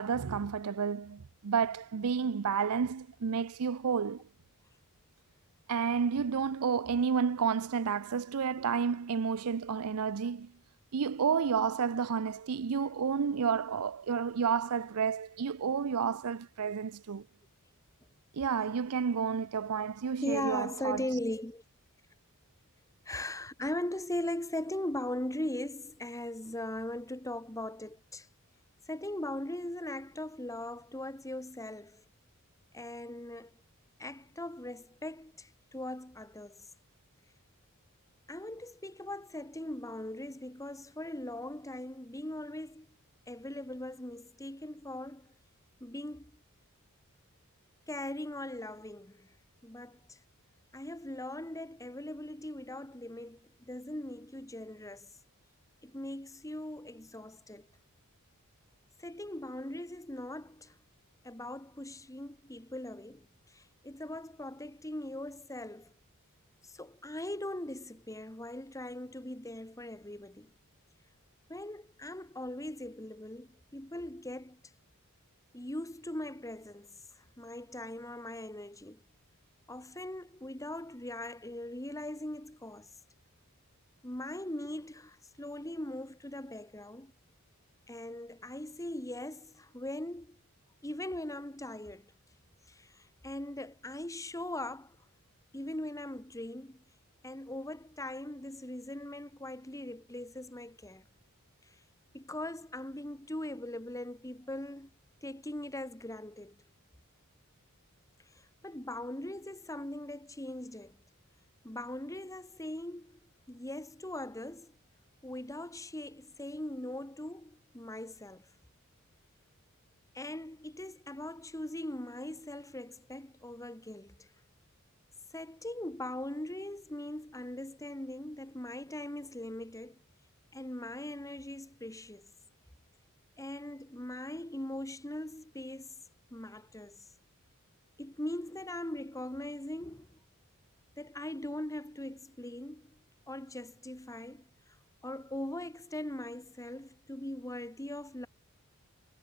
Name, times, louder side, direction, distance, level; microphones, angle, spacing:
voice 1, 0.0-4.2 5.7-10.5 10.9-17.2 18.3-21.0, right 6 dB, 85° right, 0.5 m, -31 dB
voice 2, 20.2-21.6 23.1-28.3 28.9-32.0 32.7-33.6 34.0-36.7 38.3-42.9 43.3-45.3 45.8-46.3 47.9-49.3 49.6-50.2 50.7-55.1 55.8-57.7 59.0-60.7 61.2-65.9 66.6-70.5 71.5-74.6 75.5-77.0 77.4-79.0 79.7-82.9 84.0-87.1 87.9-90.4 90.8-92.1 92.7-95.0 95.5-96.8 97.2-101.0 102.1-104.9 105.2-106.6 108.4-111.0 111.6-113.2 113.5-114.7 115.2-118.5 120.1-124.3 125.3-130.0 130.5-132.3 133.4-135.9 136.3-137.0 138.0-140.2 141.0-142.9 143.3-144.5 145.0-148.3, left 1 dB, 15° left, 2.3 m, -40 dB
head